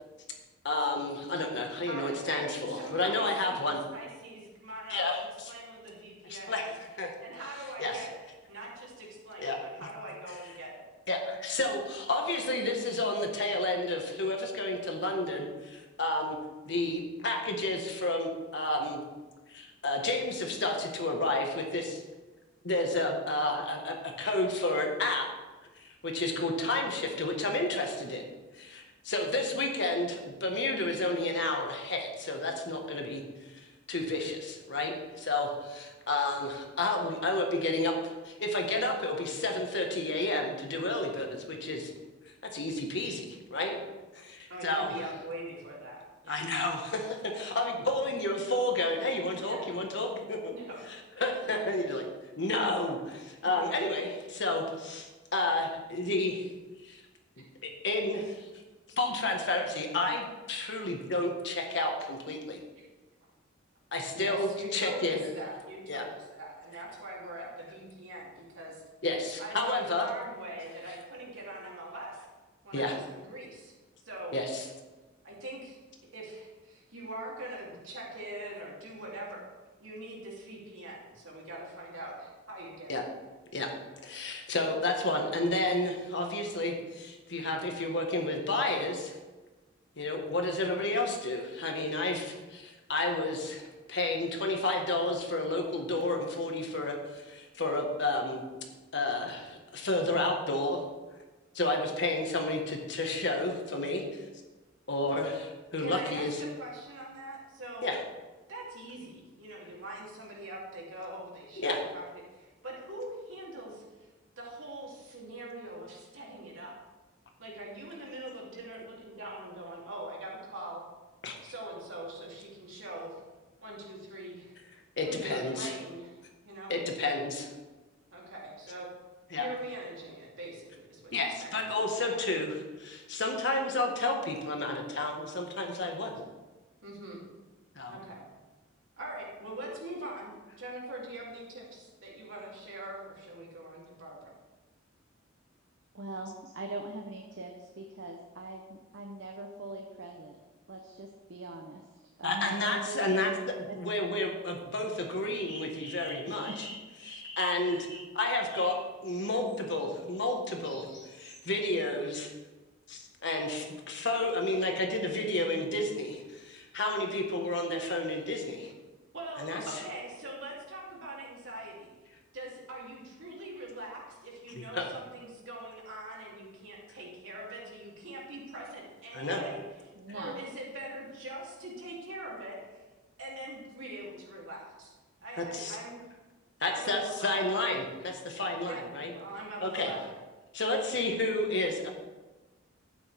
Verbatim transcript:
Um, I don't know. I don't even know what it stands for, but I know I have one. Crises, come on, yeah. Explain what the D P I is. And how do I yes. get it? Not just explain, yeah. but how do I go and get it? Yeah, so obviously this is on the tail end of whoever's going to London. Um, the packages from um, uh, James have started to arrive with this. There's a, uh, a, a code for an app, which is called Time Shifter, which I'm interested in. So this weekend, Bermuda is only an hour ahead, so that's not going to be too vicious, right? So um, I'll, I won't be getting up. If I get up, it'll be seven thirty a m to do early birds, which is, that's easy peasy, right? I'm so, going to be up way before that. I know. I'll be calling you at four going, hey, you want to talk? You want to talk? And you're like, no. Um, anyway, so uh, the, in full transparency, I truly don't check out completely. I still yes, check in. That. You yeah. That. And that's why we're at the V P N, because yes. I However, the hard way that I couldn't get on M L S when yeah. I was in Greece. So yes. I think if you are going to check in or do whatever, you need this V P N. So we got to find out how you get yeah. it. Yeah. So that's one. And then obviously, if you have, if you're working with buyers, you know, what does everybody else do? I mean, I've, I was paying twenty-five dollars for a local door and forty for a, for a um, uh, further outdoor. So I was paying somebody to, to show for me, or who Can lucky I ask is. A question on that? So yeah. That's easy. You know, you line somebody up, they go, they show yeah. about it. But who handles the whole scenario of setting it up? Like, are you in the middle of dinner looking down and going, oh, I got to call so-and-so so she can show one, two, three. It depends. Lane, you know? It depends. Okay, so yeah. you're managing it, basically. Is what yes, but also, too, sometimes I'll tell people I'm out of town, and sometimes I won't. Mm-hmm. No. Okay. All right, well, let's move on. Jennifer, do you have any tips that you want to share, or shall we go on to Barbara? Well, I don't have any tips because I, I'm never fully present. Let's just be honest. Um, and that's, and that's the, where we're both agreeing with you very much. And I have got multiple, multiple videos and phone, I mean, like I did a video in Disney. How many people were on their phone in Disney? Well, and that's, okay, so let's talk about anxiety. Does, are you truly relaxed if you know no. something's going on and you can't take care of it, so you can't be present anyway? I know. No. Or is it better just to take care of it and then be able to relax? I, that's, I'm, that's that fine line. That's the fine line, right? Well, okay. So let's see who is.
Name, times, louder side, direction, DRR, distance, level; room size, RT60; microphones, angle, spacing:
voice 1, 0.6-3.8 4.9-5.5 6.3-7.1 7.8-8.0 9.4-9.9 11.1-16.4 16.7-19.0 19.5-22.0 22.6-25.3 25.8-28.3 28.5-33.2 33.9-41.9 42.5-43.8 44.1-44.9 46.3-50.5 51.2-52.1 52.4-55.1 55.3-56.5 56.8-57.0 57.4-58.5 59.0-62.6 63.9-65.2 65.9-66.0 69.0-70.1 72.7-73.0 74.3-74.7 82.9-83.0 83.5-83.7 84.0-89.1 90.0-93.6 93.9-98.4 98.9-100.8 101.5-104.2 104.9-106.4 107.8-108.0 111.6-111.8 121.2-121.4 125.0-125.7 126.7-127.5 129.3-129.5 131.1-136.1 137.7-138.0 152.2-156.7 157.0-157.9 158.1-158.7 159.0-162.3 162.9-168.7 169.4-169.6 174.5-174.9 179.1-179.4 185.4-185.8 186.6-189.1 189.6-189.9 190.5-191.9, left 2 dB, 60° left, 3 dB, 1.6 m, -31 dB
voice 2, 1.9-5.0 5.5-6.7 7.2-10.9 44.5-46.4 47.3-47.4 49.4-49.6 50.1-50.2 50.5-50.8 51.6-51.7 53.4-53.8 62.8-62.9 64.1-68.8 69.4-72.3 72.6-73.7 74.0-74.3 75.2-75.8 76.1-79.4 79.8-82.9 105.8-107.9 108.5-113.8 114.4-116.7 117.4-120.8 121.4-123.2 123.6-124.5 125.0-126.7 128.1-128.9 129.4-131.7 132.0-132.2 136.8-137.2 137.9-138.3 139.0-144.3 169.1-171.9 172.3-179.6 180.1-182.8 183.2-184.9 185.2-186.1 186.7-187.6 188.6-190.1, right 1 dB, 90° right, -4 dB, 3.3 m, -42 dB
voice 3, 145.9-150.4 150.7-151.8 152.2-153.4 156.3-156.6 157.7-157.8 180.0-180.4, right 2 dB, 65° right, 3 dB, 0.9 m, -42 dB
Evening Birdsong, 155.3-159.7 160.6-161.4, left 1 dB, 20° left, 3.2 m, -47 dB
12.0 x 8.9 x 3.6 m, 1.2 s
head